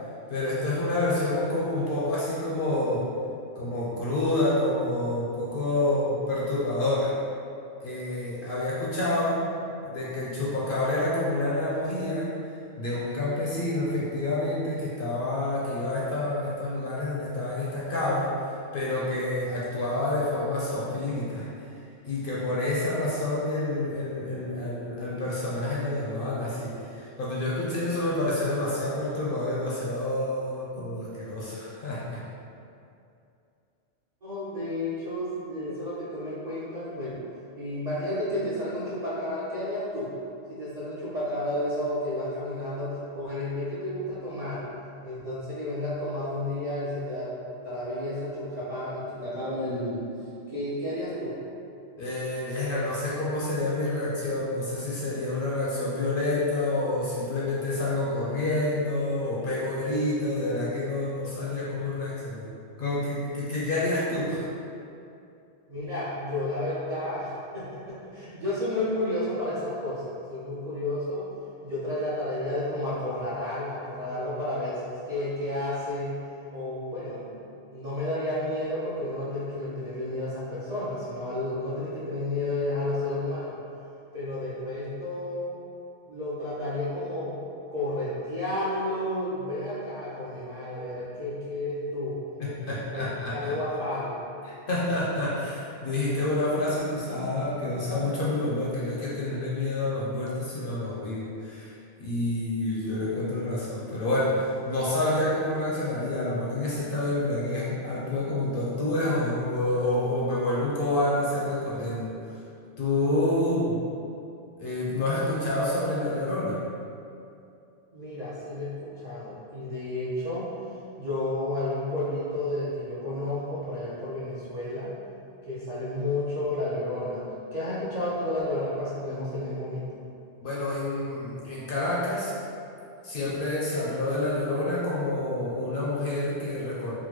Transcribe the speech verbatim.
Pero esta es una versión como un poco así como, como cruda, como un poco perturbadora. Eh, había escuchado de que el chupacabra era como una analogía de un campesino, efectivamente, que estaba, que iba a estos, a estos lugares donde estaban estas cabras, pero que actuaba de forma zoofílica y que por esa razón el, el, el, el- el personaje lo llamaban así. Cuando yo escuché eso me pareció demasiado perturbador, demasiado como asqueroso. No, de hecho, de eso es lo que tú me cuentas. Bueno, imagínate que te salga un chupacabra, ¿qué harías tú? Si te sale un chupacabra de eso que vas caminando, o en el día que te gusta tomar, entonces que vengas a tomar un día y se te atraviesa el chucapa- chupacabra, el... ¿Qué, qué harías tú? Eh, verga, no sé cómo sería mi reacción, no sé si sería una reacción violenta o simplemente salgo corriendo o pego gritos, de verdad que no, no sabría cómo reaccionar. ¿Cómo que, que- que- qué harías tú? Mira, yo la verdad, yo soy muy curioso para esas cosas, soy muy curioso. Yo trataría de como acorralar, acorralarlo para ver qué, qué hacen, o bueno, no me daría miedo porque uno no tiene que tenerle miedo a esas personas, sino al- uno tiene que tener miedo es a los seres humanos. Pero de resto, lo trataría como corretearlo, ven acá, come madre, a ver qué quieres tú, te cago a palo. Dijiste una frase que usaba, que usa mucho mi mamá, que no hay que tenerle miedo a los muertos, sino a los vivos. Y yo le encuentro razón. Pero bueno, no sabría cómo reaccionaría. A lo mejor en ese estado de embriaguez actúe como tú actúes o, o- o me vuelvo un cobarde y salga corriendo. ¿Tú eh, no has escuchado sobre La Llorona? Mira, sí lo he escuchado y de hecho yo hay un pueblito de, que yo conozco por allá por Venezuela que sale mucho La Llorona. ¿Qué has escuchado tú de La Llorona para si tenemos el mismo mito? Bueno, en, en Caracas siempre se habló de La Llorona como una mujer que recorría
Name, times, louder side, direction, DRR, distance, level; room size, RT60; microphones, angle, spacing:
voice 1, 0.3-3.1 3.6-7.1 7.8-9.4 9.8-12.3 12.8-21.5 22.0-32.2 51.9-62.5 62.8-64.5 92.4-93.5 94.7-101.7 102.0-112.4 112.8-113.8 114.6-116.6 130.4-132.3 133.0-136.9, left 2 dB, 55° left, -7 dB, 0.7 m, -28 dB
voice 2, 34.2-37.2 37.6-40.1 40.5-44.7 45.0-47.3 47.6-50.0 50.5-51.4 65.7-71.3 71.6-76.2 76.5-77.4 77.7-83.6 84.1-85.5 86.1-87.4 87.7-92.2 92.7-94.2 117.9-120.5 121.0-124.9 125.4-130.0, left 1 dB, 50° right, -10 dB, 0.5 m, -31 dB
3.7 x 2.1 x 3.0 m, 2.6 s
omnidirectional pair, 1.2 m